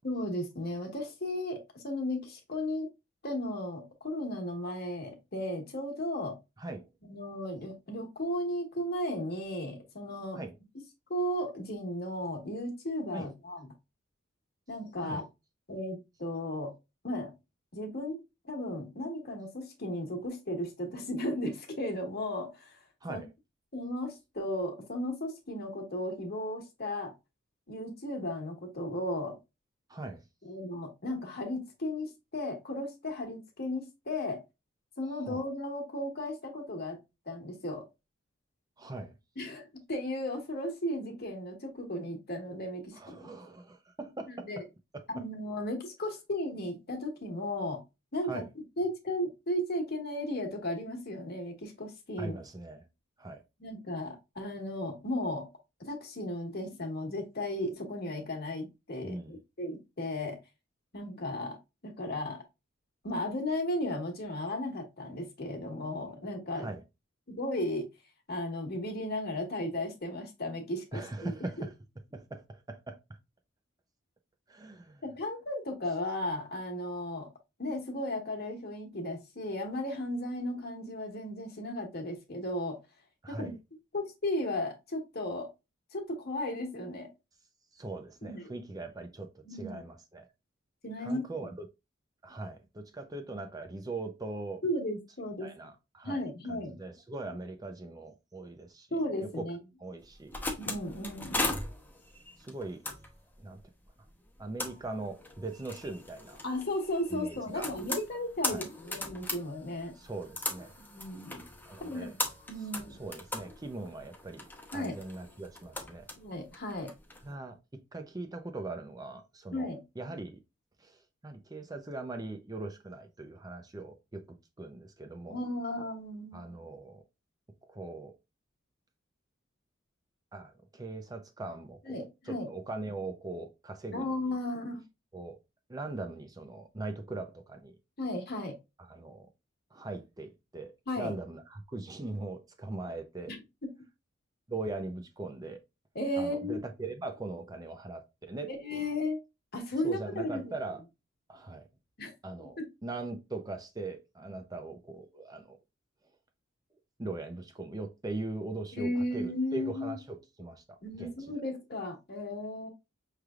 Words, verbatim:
そうですね。私、そのメキシコに行ったの、コロナの前で、ちょうど、あはい。の旅、旅行に行く前に、その、メはい。キシコ人の はい。YouTuber が、なんか、はい。えーっと、まあ、自分、多分何かの組織に属してる人たちなんですけれども、その、はい。その人、その組織のことを誹謗した YouTuber のことを、はい。あの、なんか貼り付けにして、殺して貼り付けにして、その動は画を公開したことがあったんですよ。あ。はい。っていう恐ろしい事件の直後に行ったので、メキシコに。なんで、あの、メキシコシティに行った時も、なんか絶はい。対近づいちゃいけないエリアとかありますよね、メキシコシテありまィ。すね。はい。なんか、あの、もうタクシーの運転手さんも絶対そこには行かないって言っうん。ていて、なんか、だから、まあ危ない目にはもちろん合わなかったんですけれども、なんか、すはい。ごい、あの、ビビりながら滞在してました、メキシコシティ。カンクンとかは、あの、ね、すごい明るい雰囲気だし、あんまり犯罪の感じは全然しなかったですけど、やっぱりメはい。キシコシティはちょっと、ちょっと怖いですよね。そうですね。雰囲気がやっぱりちょっと違いうん、ますね。違いカンクンはます。ど、はい。どっちかというと、なんかリゾートそうです、地そうです。みたいな、はい、はい、はい。感じですごいアメリカ人も多いですそうし、旅行客ですね。も多いし、うんうん。すごい、なんていうのかな。アメリカの別の州みたいなあ、そうそうイそうそう。なんかメージが、アメリカみたいはい、ですね、本当はね。そうですね。うん。なので、うん。そうですね。気分はやっぱり安はい、全な気がしますね。はい、はい、ただ、一回聞いたことがあるのが、その、はい。やはり、やはり警察があまりよろしくないという話をよく聞くんですけどあも、ああ、の、こう、あの警察官もはい、こう、ちょっとはい。お金をこう稼あぐのに、あ、こう、ランダムにそのナイトクラブとかに、はい、はい、あの、入っていって、はい。ランダムな白人を捕まえて、牢屋にぶち込んで、あの、出えー、たければこのお金を払ってねっていう。えー、あ、そんなことあそうじゃなかるんですか。ったら、はい。あの、なんとかしてあなたをこう、あの、牢屋にぶち込むよっていう脅えしをかけるっていうー、話を聞きました。あ、現地で。そうですか。えー、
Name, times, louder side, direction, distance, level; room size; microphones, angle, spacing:
voice 1, 0.0-2.9 3.2-6.4 7.1-10.4 11.1-13.6 14.7-15.2 15.7-16.7 17.0-17.3 17.7-22.8 23.1-23.2 23.7-27.1 27.7-29.4 30.4-34.4 35.0-37.0 37.3-37.9 39.4-43.3 44.4-44.6 45.1-47.8 48.1-48.4 48.8-52.4 53.6-55.5 55.8-60.4 60.9-61.6 61.8-62.4 63.0-66.7 67.3-67.8 68.3-71.3 75.0-77.3 77.6-82.8 83.3-83.5 83.9-85.5 85.9-87.1 88.2-88.5 89.4-89.8 90.8-91.5 94.6-95.5 96.0-96.7 98.9-99.6 100.6-101.4 106.4-109.9 110.8-111.4 111.8-112.1 112.5-113.0 114.7-115.0 116.2-116.9 119.5-119.8 125.3-126.4 131.9-132.5 133.9-134.8 138.0-138.6 140.9-141.1 143.3-143.4 145.9-146.6 148.5-149.2 149.5-150.5 152.0-152.1 152.6-152.7 158.8-160.0 160.8-162.7, left 1 dB, 50° left, 1.3 m, -35 dB
voice 2, 6.6-6.9 10.3-10.5 13.1-13.3 15.0-15.2 23.0-23.3 29.9-30.2 35.3-35.4 38.8-39.1 42.9-44.5 45.1-45.2 48.3-48.5 52.2-52.9 53.2-53.4 59.0-59.4 66.5-66.8 70.9-71.7 72.1-73.0 74.5-75.0 83.2-83.6 87.7-90.3 91.0-91.7 92.2-94.6 95.4-99.5 99.8-100.3 102.4-102.8 103.4-103.6 104.4-106.4 107.1-107.7 108.4-108.6 110.0-110.8 111.7-112.1 112.9-114.5 114.7-116.1 117.2-117.6 117.9-120.4 120.8-124.2 124.6-125.4 126.3-127.0 127.7-128.1 130.3-134.3 135.1-135.4 135.7-137.8 138.8-139.3 139.7-143.3 144.5-145.6 146.2-148.8 149.8-150.8 151.3-151.7 152.2-155.6 157.0-161.1, right 2 dB, 20° right, 0.5 m, -40 dB
sound 1, 100.0-117.2, left 2 dB, 10° left, 0.8 m, -39 dB
5.9 x 3.3 x 2.3 m
head